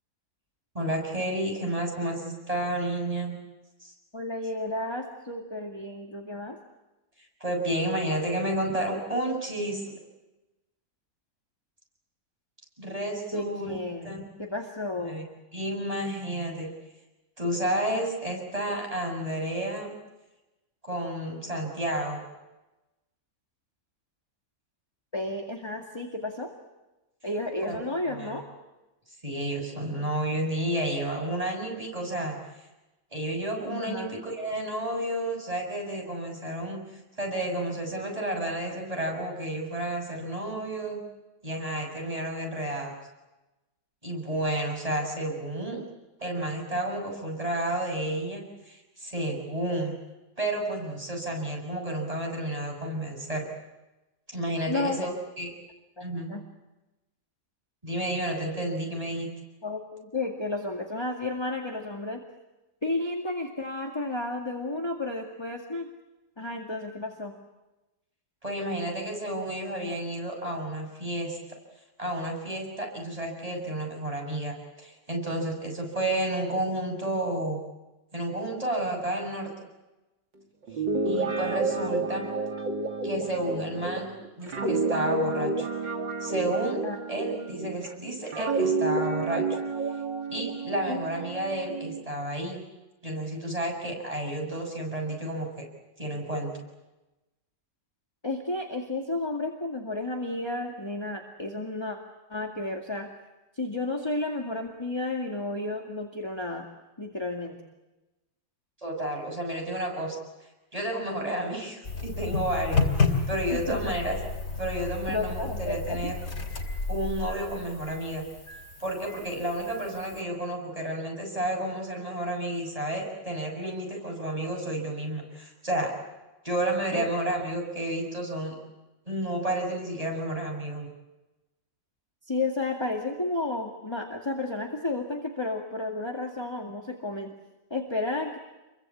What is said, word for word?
Hola Kelly, ¿qué más? ¿Cómo has estado, niña? Hola, Yera, súper bien. ¿Y tú qué más? Pues bien, imagínate que me contaron un chisme. ¿De quién? Resulta, ¿Qué pasó? ay, imagínate, tú sabes, esta Andrea con Santiago. Pe- Ajá, sí, ¿qué pasó? Ellos, ellos son novios, ¿no? Bueno, sí, ellos son novios y ya llevan un año y pico, o sea, ellos llevan como un año y Ajá. pico ya de novios, sabes que desde que comenzaron, o sea, desde que comenzó el semestre, la verdad nadie se esperaba como que ellos fueran a ser novios y ajá, ahí terminaron enredados. Y bueno, o sea, según el man estaba como que full tragado de ella, según, pero pues no sé, o sea, a mí él como que nunca me terminó de convencer. Imagínate que No, según que, ujú. no, Dime, dime, no te entendí, ¿qué me dijiste? no, que, que los hombres son así, hermana, que los hombres pintan estar tragados de uno, pero después, mm, ajá, entonces, ¿qué pasó? Pues imagínate que según ellos habían ido a una fiesta, a una fiesta, y tú sabes que él tiene una mejor amiga. Entonces, eso fue en un conjunto, en un conjunto acá del norte. Y pues resulta que según el man dice que estaba borracho. Según Ah, él dice que dice él que estaba borracho y la mejor amiga de él estaba ahí. Yo no sé si tú sabes que a ellos dos siempre han dicho como que tienen cuento. Es que, es que esos hombres con mejores amigas, nena, eso no nada, nada que ver. O sea, si yo no soy la mejor amiga de mi novio, no quiero nada, literalmente. Total, o sea, mira, yo te digo una cosa, yo tengo mejores amigos y tengo varios, pero yo de todas maneras, pero yo de todas maneras No, no me gustaría tener un novio con mejor amiga. ¿Por qué? Porque la única persona que yo conozco que realmente sabe cómo ser mejor amiga y sabe tener límites con sus amigos soy yo misma. O sea, yo la mayoría de no. mejores amigos que he visto son, no parecen ni siquiera mejores amigos. Sí, o sea, me parecen como, ma- o sea, personas que se gustan que pero por alguna razón aún no se comen. Espera,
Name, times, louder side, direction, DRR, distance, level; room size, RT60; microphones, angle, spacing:
voice 1, 0.7-3.3 3.8-3.9 7.4-9.9 12.8-13.8 14.0-14.2 15.1-15.2 15.5-16.7 17.4-19.9 20.8-22.2 27.6-27.8 28.1-28.4 29.2-32.4 33.1-36.8 37.2-41.0 41.4-43.0 44.0-45.9 46.2-50.0 50.4-53.5 54.3-55.5 56.0-56.3 57.8-59.3 68.4-71.4 72.0-77.6 78.1-79.5 81.1-82.3 83.0-84.1 84.4-85.7 86.2-86.8 87.1-89.4 90.3-92.6 93.0-95.7 96.0-96.5 108.8-110.2 110.7-114.2 114.6-116.1 116.9-118.3 118.8-125.9 126.4-128.6 129.1-130.9, right 1 dB, 15° right, 1 dB, 7.0 m, -31 dB
voice 2, 4.1-6.6 13.3-15.2 25.1-26.5 27.2-28.5 33.7-34.1 54.7-55.0 56.0-56.4 59.6-62.2 62.8-65.9 66.4-67.3 86.8-87.0 90.9-91.0 98.2-102.0 102.3-103.1 103.5-106.7 107.0-107.6 113.7-113.9 115.1-116.1 126.9-127.1 132.3-137.3 137.7-138.4, left 2 dB, 15° left, 2 dB, 2.0 m, -32 dB
Guitar, 80.7-87.9 88.3-92.0, right 3 dB, 70° right, 3.4 m, -30 dB
sound 1, 111.8-120.2, left 4 dB, 45° left, 3.7 m, -31 dB
28.5 x 23.0 x 8.5 m, 1.0 s
omnidirectional pair, 2.1 m